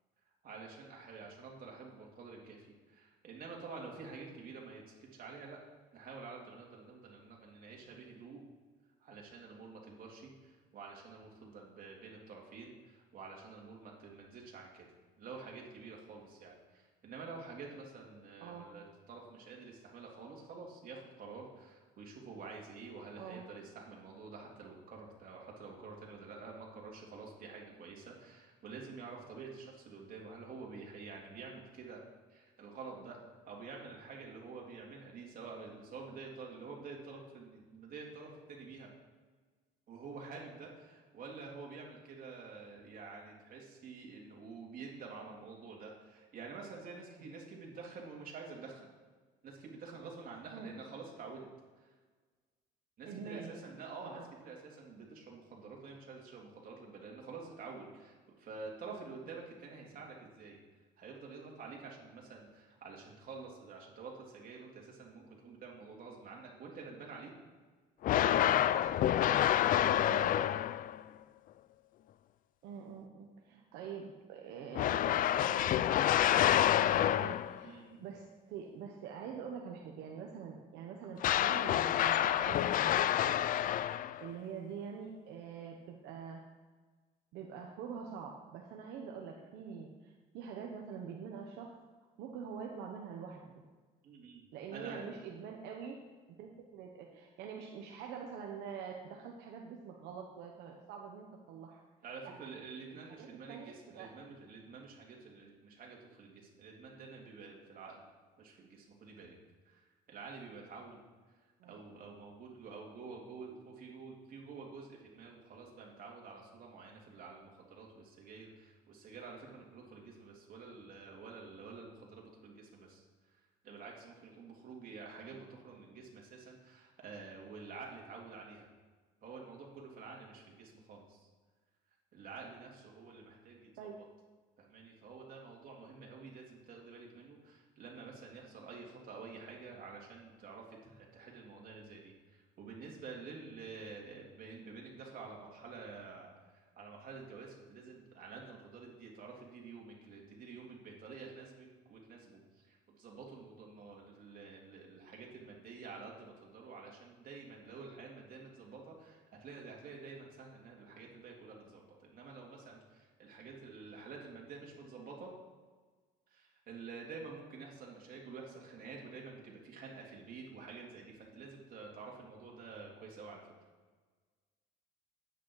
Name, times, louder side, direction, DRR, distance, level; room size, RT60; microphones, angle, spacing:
voice 1, 0.4-5.6 5.9-8.4 9.0-14.9 15.2-32.0 32.3-33.2 33.5-38.9 39.9-48.9 49.4-51.5 51.8-51.9 53.0-60.6 61.0-67.3 68.2-70.5 77.6-78.0 94.0-94.4 94.7-95.1 102.0-108.1 108.4-109.4 109.6-111.0 111.7-123.0 123.6-128.7 129.2-131.3 132.1-133.9 134.6-165.3 166.3-173.5, right 4 dB, 55° right, -1 dB, 3.3 m, -49 dB
voice 2, 53.1-53.5 54.0-54.3 69.7-70.3 72.6-76.2 76.8-83.4 84.2-86.4 87.3-91.8 92.2-93.6 94.5-96.0 96.4-101.8 102.2-102.5 102.9-104.1 111.6-111.8 125.3-125.4 133.8-134.0, right 6 dB, 90° right, 1 dB, 1.1 m, -45 dB
sound 1, 68.0-71.0 74.8-77.7 81.2-84.3, left 12 dB, 55° left, 0.4 m, -28 dB
10.0 x 9.4 x 4.8 m, 1.4 s
cardioid pair, 110°, 17 cm